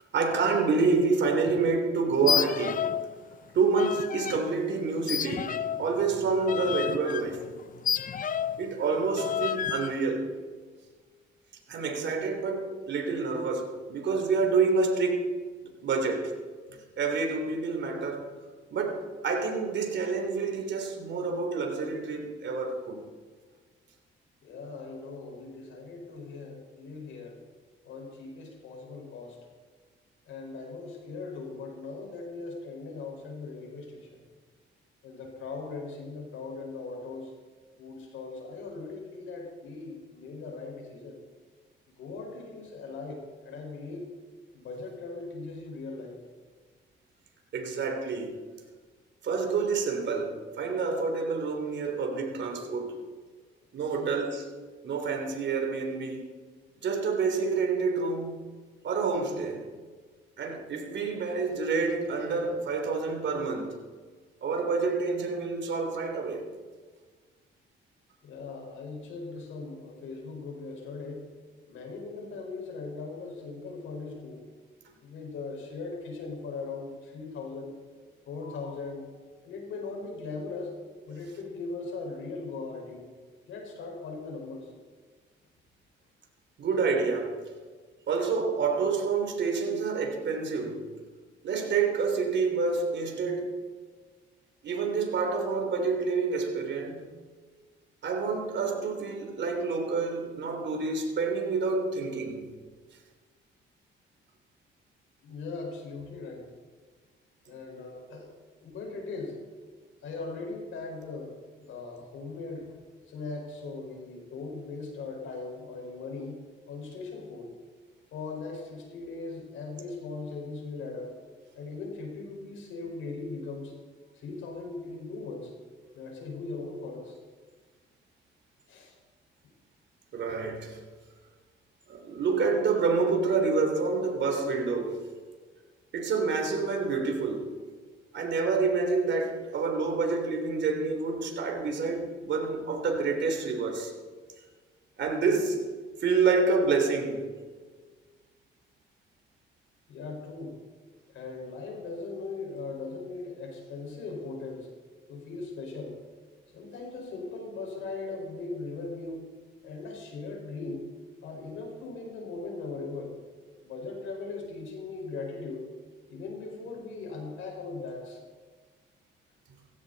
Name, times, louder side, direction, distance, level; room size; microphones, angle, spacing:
voice 1, 0.1-2.9 3.5-7.4 8.6-10.3 11.7-15.3 15.8-16.3 17.0-18.3 18.7-23.0 47.5-48.4 49.2-53.0 53.7-54.5 54.8-56.3 56.8-58.5 58.8-59.7 60.4-63.7 64.4-66.5 86.6-87.4 88.1-90.9 91.4-93.5 94.6-97.1 98.0-102.5 130.1-130.8 131.9-135.0 135.9-137.5 138.1-143.9 145.0-145.6 146.0-147.2, right 4 dB, 65° right, 3.2 m, -28 dB
sound 1, 2.2-3.1 3.3-4.4 5.1-8.6 9.2-9.9, left 9 dB, 45° left, 0.7 m, -30 dB
voice 2, 24.4-27.4 27.8-29.4 30.3-34.2 35.0-37.3 37.8-41.2 42.0-44.0 44.5-46.2 53.8-53.9 68.2-71.3 71.7-74.5 75.0-77.7 78.2-80.7 81.1-83.1 83.5-84.7 105.2-106.5 107.4-108.3 108.6-109.4 110.0-111.3 111.6-112.7 113.1-116.4 116.7-117.5 118.1-121.2 121.5-123.7 124.1-125.5 125.9-127.2 128.7-128.9 149.9-150.6 151.1-154.7 155.1-156.0 156.5-159.3 159.6-160.8 161.2-163.2 163.6-165.7 166.1-168.2, left 3 dB, 80° left, 5.0 m, -39 dB
17.0 x 15.5 x 4.1 m
cardioid pair, 90°, 20 cm